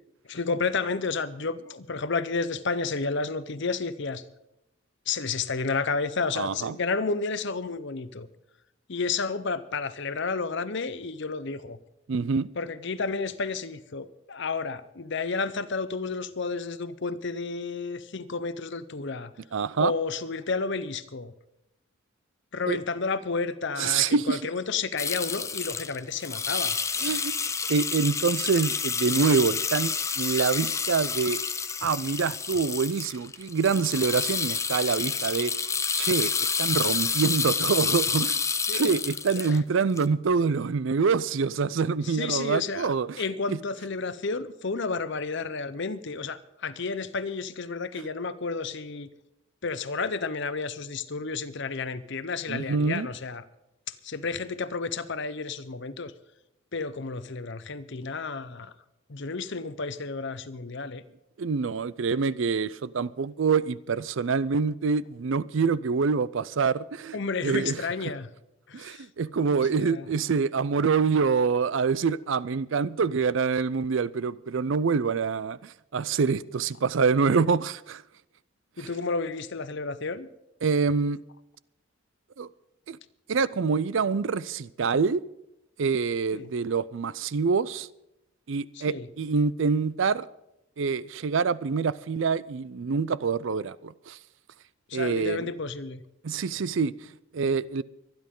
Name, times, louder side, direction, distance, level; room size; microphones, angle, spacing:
voice 1, 0.3-4.2 5.1-8.3 8.9-11.8 12.6-19.3 19.8-21.3 22.5-26.8 38.7-38.9 39.4-39.6 42.0-49.1 49.6-53.4 54.0-56.1 56.7-58.7 59.1-61.0 67.1-68.3 68.7-69.1 69.5-70.1 78.8-80.3 86.3-86.5 88.8-89.1 94.9-96.0, left 4 dB, 55° left, 0.8 m, -31 dB
voice 2, 6.3-6.8 12.1-12.5 19.5-19.9 22.7-22.8 23.8-24.4 27.0-31.4 31.8-35.7 36.0-36.3 36.6-38.4 38.7-43.2 43.5-43.6 48.0-48.1 52.5-53.1 61.4-67.8 68.7-78.0 78.8-78.9 80.6-81.2 82.4-82.5 82.9-83.0 83.3-85.2 85.8-87.9 88.5-90.3 90.8-94.2 94.9-95.5 96.2-97.8, right 5 dB, 60° right, 0.5 m, -26 dB
sound 1, 25.0-39.6 40.0-40.1, left 5 dB, 15° left, 0.5 m, -29 dB
25.0 x 10.5 x 3.8 m
head